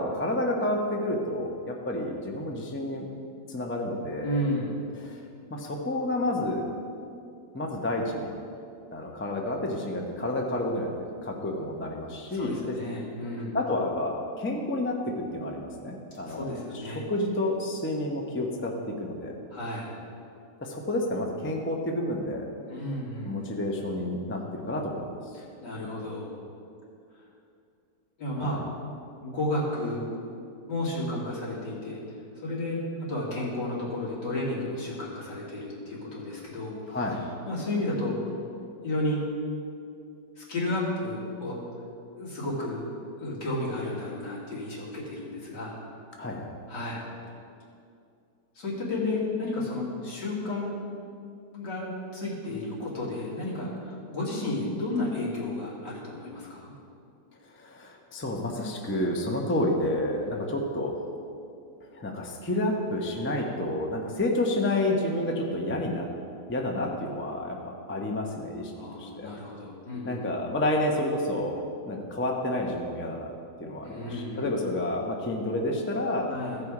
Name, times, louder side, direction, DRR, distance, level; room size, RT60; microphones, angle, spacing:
voice 1, 0.0-3.0 3.5-4.4 5.0-5.2 5.5-6.7 7.5-8.4 8.9-12.8 13.5-16.8 17.1-19.3 20.6-22.5 23.2-25.2 28.4-28.6 36.9-37.2 46.1-46.5 57.5-60.9 61.9-66.1 66.5-69.3 70.0-71.6 71.9-73.3 73.6-76.3, left 1 dB, 15° left, 0 dB, 0.4 m, -30 dB
voice 2, 4.2-4.8 12.3-13.6 16.3-17.0 19.5-19.9 22.7-23.5 25.3-26.3 28.2-28.6 29.2-30.1 30.7-32.0 32.4-32.8 33.1-38.2 38.8-39.2 40.4-41.6 42.1-42.8 43.2-45.7 46.7-47.0 48.5-50.9 51.5-56.7 60.2-60.5 68.8-70.3 73.8-74.5 76.3-76.6, left 1 dB, 75° left, -6 dB, 2.9 m, -32 dB
15.0 x 5.0 x 4.8 m, 2.5 s
omnidirectional pair, 1.9 m